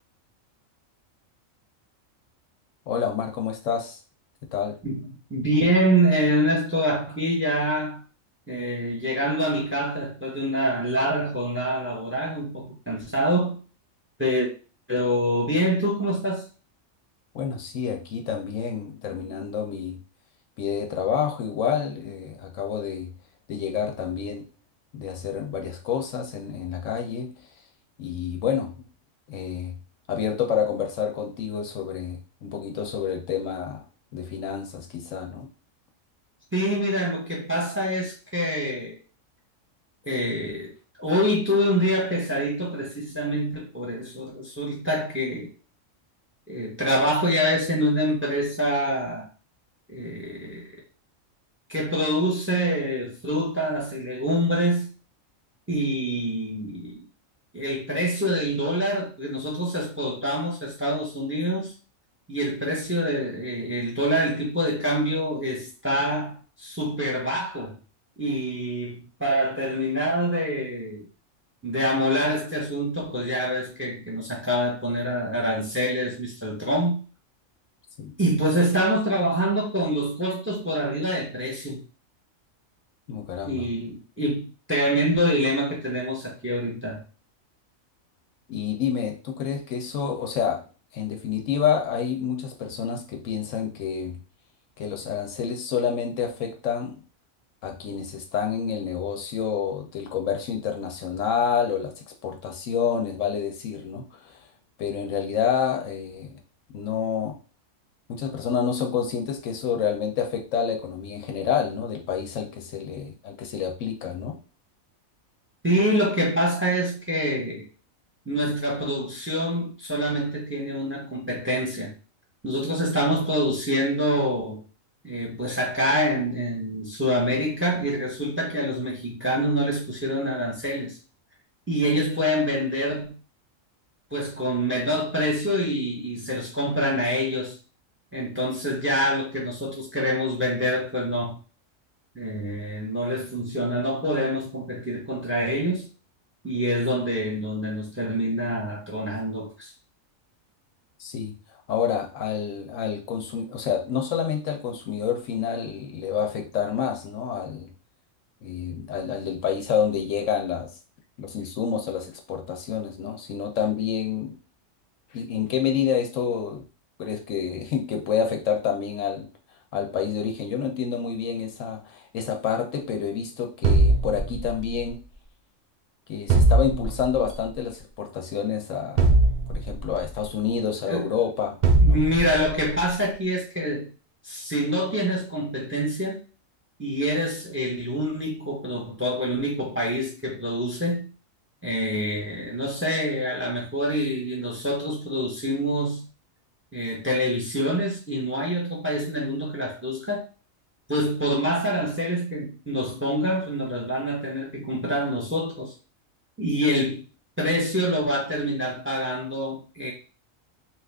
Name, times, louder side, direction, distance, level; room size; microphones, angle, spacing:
voice 1, 2.9-4.0 4.5-4.8 17.3-20.0 20.6-23.1 23.5-24.4 24.9-27.3 28.0-28.8 29.3-29.8 30.1-33.8 34.1-35.5 78.0-78.1 83.1-83.7 88.5-90.6 90.9-94.2 94.8-97.0 97.6-101.9 102.2-104.4 104.8-106.4 106.7-107.4 108.1-114.4 151.0-151.4 151.7-157.7 158.4-160.7 161.2-164.4 165.1-166.6 167.0-169.3 169.7-175.0 176.1-179.2 179.5-181.6 181.8-182.0, left 8 dB, 75° left, 0.9 m, -28 dB
voice 2, 4.8-8.0 8.5-13.6 14.2-14.5 14.9-16.4 36.5-39.0 40.1-40.7 41.0-45.5 46.5-49.3 49.9-50.7 51.7-54.9 55.7-56.9 57.5-61.7 62.3-67.7 68.2-71.1 71.6-77.0 78.2-81.8 83.4-87.0 115.6-117.6 118.3-121.9 122.4-124.6 125.0-131.0 131.7-133.2 134.1-137.6 138.1-141.4 142.1-145.9 146.4-149.7 180.9-181.1 181.8-183.9 184.2-186.2 186.8-191.0 191.6-196.1 196.7-200.2 200.9-205.7 206.4-207.0 207.4-209.9, equal, 10° right, 0.7 m, -26 dB
sound 1, 173.6-174.8 176.3-177.2 179.0-180.1 181.6-182.6, right 2 dB, 80° right, 0.4 m, -20 dB
2.9 x 2.4 x 3.4 m
omnidirectional pair, 1.4 m